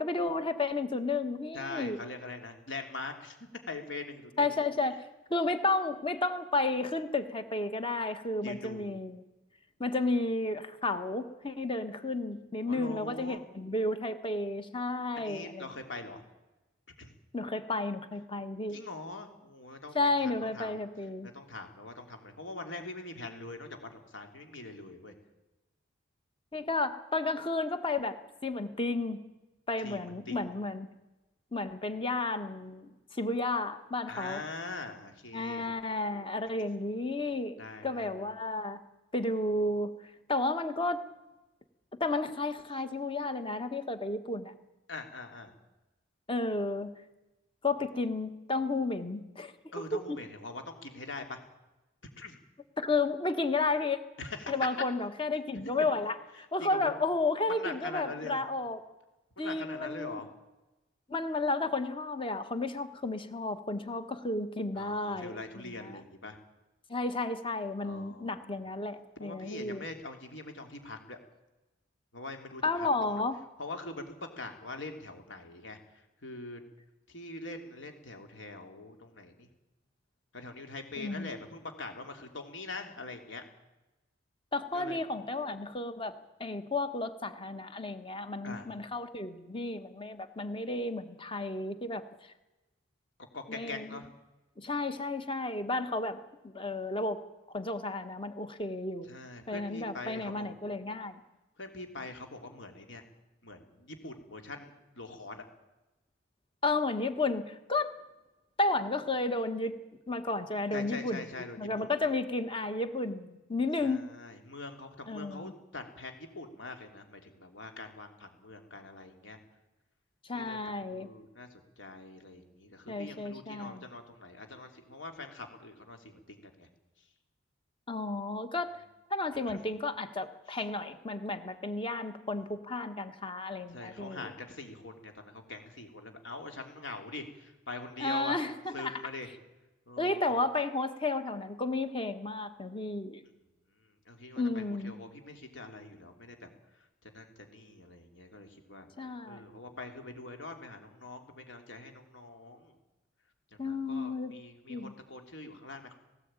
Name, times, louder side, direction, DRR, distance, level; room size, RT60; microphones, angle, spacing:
voice 1, 0.0-2.0 4.4-5.0 5.3-9.2 9.8-15.7 17.3-18.8 19.9-21.3 26.5-29.2 29.7-30.9 31.5-34.4 35.3-38.8 39.1-39.9 40.3-41.0 42.0-44.5 46.3-46.9 47.6-50.2 52.8-54.0 54.5-58.8 59.4-60.2 61.1-66.0 66.9-69.8 72.6-73.4 81.0-81.3 84.5-92.1 93.5-94.0 94.6-96.2 96.4-97.2 97.5-99.1 99.5-101.2 106.6-107.9 108.6-109.8 110.1-114.1 115.1-115.5 120.3-121.1 122.9-123.8 127.9-128.8 129.1-134.3 138.0-139.0 140.0-143.2 144.4-144.9 149.0-149.4 153.6-154.3 154.7-154.9, left 2 dB, 25° left, 10 dB, 1.5 m, -32 dB
voice 2, 1.5-3.4 3.7-4.5 8.4-8.9 12.7-13.4 15.2-16.2 17.0-17.1 18.7-20.7 21.3-25.1 29.8-30.0 30.3-30.4 34.1-35.7 37.6-38.3 44.9-45.5 49.7-51.4 52.2-52.4 54.2-54.5 56.6-56.9 57.5-58.4 59.4-60.3 64.7-66.4 67.8-68.5 69.2-71.2 72.1-72.9 73.6-75.8 76.2-76.6 77.1-79.5 80.3-83.4 84.7-85.0 88.4-88.7 93.3-94.1 99.0-100.5 101.6-103.0 103.4-105.4 110.7-112.1 113.8-119.4 120.3-120.6 120.9-121.5 121.8-126.7 129.5-129.6 133.7-138.4 138.7-139.3 139.9-140.2 144.1-146.4 147.0-148.9 149.2-152.7 153.5-156.0, left 3 dB, 70° left, 5 dB, 3.3 m, -43 dB
18.0 x 18.0 x 9.0 m, 1.0 s
head